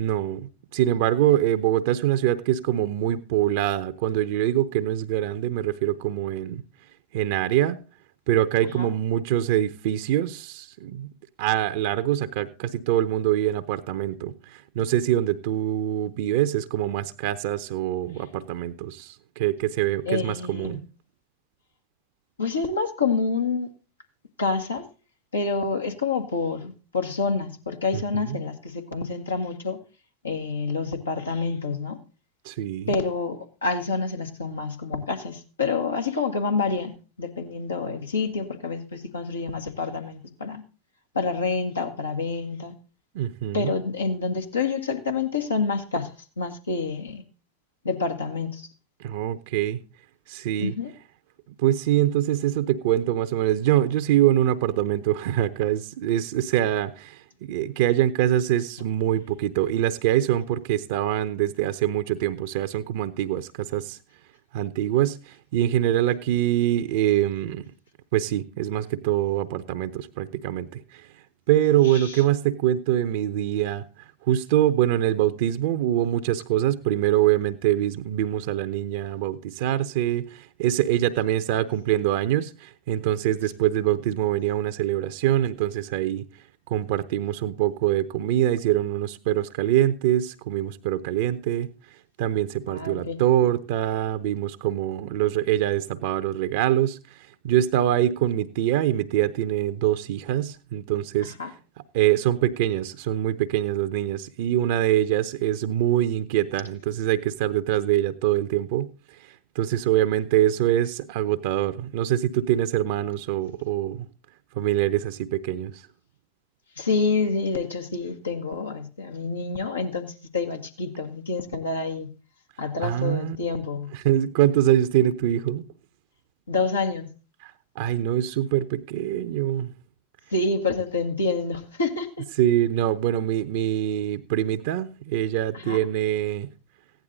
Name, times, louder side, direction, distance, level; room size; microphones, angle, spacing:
voice 1, 0.0-6.6 7.1-7.8 8.3-11.1 11.4-20.8 27.9-28.4 32.4-33.0 43.1-43.7 49.0-49.8 50.3-50.7 51.6-64.0 64.5-67.6 68.1-71.0 71.5-73.9 74.3-86.2 86.7-91.7 92.2-97.0 97.4-101.3 101.9-108.9 109.5-114.1 114.5-115.8 122.8-123.4 123.9-125.6 127.4-127.5 127.8-129.7 132.4-136.5, right 12 dB, 55° right, 0.8 m, -24 dB
voice 2, 20.0-20.8 22.4-23.7 24.4-24.8 25.3-29.8 30.2-32.0 32.9-40.6 41.1-42.7 43.5-46.1 46.4-47.2 47.8-48.7 50.6-50.9 71.9-72.2 92.7-93.2 101.4-101.5 116.8-122.1 122.6-123.9 126.5-127.1 130.3-132.2 135.5-135.8, left 4 dB, 80° left, 1.7 m, -28 dB
15.0 x 10.5 x 4.0 m
figure-of-eight pair, 90°, 0 cm